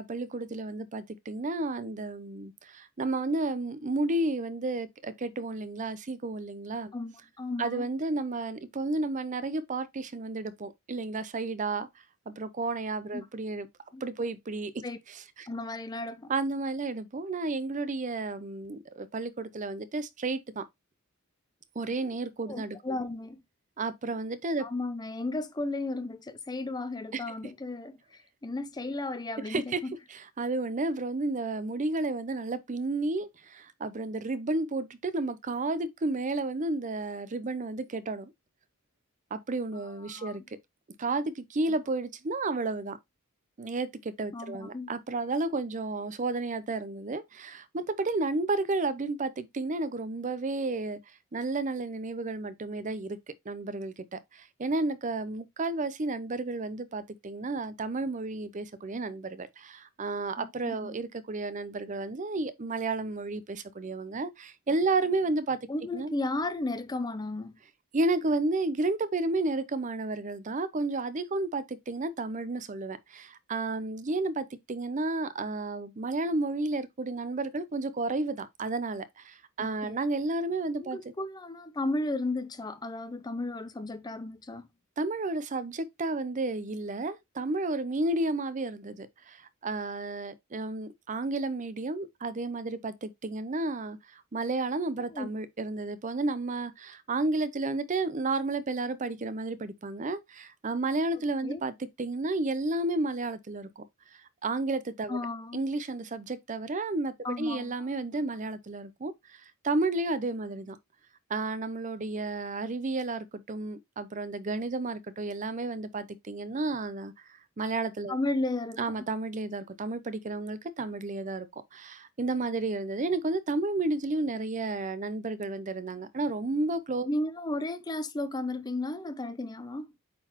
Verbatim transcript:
பள்ளிக்கூடத்தில வந்து பார்த்துக்கிட்டிங்கன்னா, அந்த ம் நம்ம வந்து ம் முடி வந்து கெ கெட்டுவோம் இல்லைங்களா? சீகுவோம் இல்லைங்களா? ஆமா, ஆமா. அது வந்து நம்ம இப்போ வந்து நம்ம நெறைய பார்ட்டிஷன் வந்து எடுப்போம் இல்லைங்களா? சைடா, அப்புறம் கோணையா, அப்புறம் ஆமா. இப்படி எடுப் அப்படி போய் இப்படி. ஸ்ட்ரெயிட் அந்த மாரிலாம் எடுப்போம். அந்த மாரிலாம் எடுப்போம். ஆனா எங்களுடைய ம் பள்ளிக்கூடத்தில வந்துட்டு ஸ்ட்ரெய்ட் தான். ஒரே நேர்கோடு ஓ! தான் எடுக்கணும். எல்லாருமே. அப்புறம் வந்துட்டு அத ஆமாங்க. எங்க ஸ்கூல்லயும் இருந்துச்சு. சைடு வாக எடுத்தா வந்துட்டு, "என்ன ஸ்டைலா வரியா?" அப்படின்னு கேட்பாங்க. அது ஒண்ணு. அப்புறம் வந்து இந்த முடிகள வந்து நல்லா பின்னி, அப்புறம் இந்த ரிப்பன் போட்டுட்டு நம்ம காதுக்கு மேல வந்து அந்த ரிப்பன் வந்து கெட்டணும். அப்படி ஒண்ணு விஷயம் ஆ. இருக்கு. காதுக்கு கீழ போயிடுச்சுன்னா அவ்வளவுதான். நேர்த்தி கெட்ட ஆமா. வச்சுருவாங்க. அப்புறம் அதெல்லாம் கொஞ்சம் சோதனையா தான் இருந்தது. மத்தபடி நண்பர்கள் அப்படின்னு பார்த்துக்கிட்டிங்கன்னா, எனக்கு ரொம்பவே நல்ல நல்ல நினைவுகள் மட்டுமே தான் இருக்கு, நண்பர்கள் கிட்ட. ஏன்னா எனக்கு முக்கால்வாசி நண்பர்கள் வந்து பார்த்துக்கிட்டிங்கன்னா, தமிழ் மொழி பேசக்கூடிய நண்பர்கள். அ அப்புறம் அப்படிங்களா? இருக்கக்கூடிய நண்பர்கள் வந்து எ மலையாளம் மொழி பேசக்கூடியவங்க. எல்லாருமே வந்து பார்த்துக்கிட்டிங்கன்னா உங்களுக்கு யாரு நெருக்கமானவங்க? எனக்கு வந்து இரண்டு பேருமே நெருக்கமானவர்கள் தான். கொஞ்சம் அதிகம்னு பார்த்துக்கிட்டிங்கன்னா, தமிழ்ன்னு சொல்லுவேன். ஆம் ஏன்னு பார்த்துக்கிட்டிங்கன்னா, அ மலையாளம் மொழியில இருக்கக்கூடிய நண்பர்கள் கொஞ்சம் குறைவு தான், அதனால. அ அப்படியா? நாங்க எல்லாருமே வந்து உங்க பார்த்து ஸ்கூல்ல ஆனா தமிழ் இருந்துச்சா? அதாவது தமிழ் ஒரு சப்ஜெக்ட்டா இருந்துச்சா? தமிழ் ஒரு சப்ஜெக்ட்டா வந்து இல்ல. தமிழ் ஒரு மீடியமாவே இருந்தது. ஆ ம் ஆங்கிலம் மீடியம், அதே மாதிரி பார்த்துக்கிட்டிங்கன்னா, மலையாளம், அப்புறம் ஓ! தமிழ் இருந்தது. இப்போ வந்து நம்ம ஆங்கிலத்தில வந்துட்டு நார்மலா இப்ப எல்லாரும் படிக்கிற மாதிரி படிப்பாங்க. அ மலையாளத்தில ஓகே. வந்து பார்த்துக்கிட்டிங்கன்னா, எல்லாமே மலையாளத்தில இருக்கும். ஆங்கிலத்த ஆ. தவிர. இங்கிலீஷ் அந்த சப்ஜெக்ட் தவிர, மத்தபடி ஆமாமா. எல்லாமே வந்து மலையாளத்தில இருக்கும். தமிழ்லயும் அதே மாதிரி தான். ஆ நம்மளுடைய அறிவியலா இருக்கட்டும், அப்புறம் இந்த கணிதமா இருக்கட்டும், எல்லாமே வந்து பார்த்துக்கிட்டிங்கன்னா, மலையாளத்தில தமிழ்லயே ஆமா. இருக்கும். தமிழ்லயே தான் இருக்கும். தமிழ் படிக்கிறவங்களுக்கு தமிழ்லயே தான் இருக்கும். இந்த மாதிரி இருந்தது. எனக்கு வந்து தமிழ் மீடியத்திலயும் நெறைய நண்பர்கள் வந்து இருந்தாங்க. ஆனா ரொம்ப க்ளோ நீங்கலாம் ஒரே கிளாஸ்ல உட்காந்துருப்பீங்களா? இல்ல தனித்தனியாவா?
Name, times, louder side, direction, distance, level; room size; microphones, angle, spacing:
voice 1, 0.0-6.9 7.6-11.9 12.3-13.7 14.0-14.7 15.1-15.5 16.3-20.6 21.8-23.0 23.8-24.6 27.1-27.2 29.4-29.8 30.1-38.3 39.3-40.6 41.0-43.0 43.6-51.0 51.3-53.2 53.5-65.6 65.9-66.1 67.9-81.0 85.0-101.7 102.0-103.8 104.1-105.2 105.5-110.8 111.3-117.1 117.6-118.1 118.8-127.1, right 2 dB, 35° right, 0.5 m, -32 dB
voice 2, 6.9-7.9 13.1-13.3 13.9-14.0 14.8-15.0 15.5-16.3 22.5-23.4 24.6-29.9 39.7-40.4 44.3-44.9 60.4-61.0 65.7-67.5 79.6-80.0 80.8-84.7 95.0-95.3 101.4-101.6 105.1-105.6 107.2-107.7 118.1-118.8 127.0-129.9, left 2 dB, 20° left, 0.5 m, -34 dB
8.5 x 4.0 x 2.9 m
head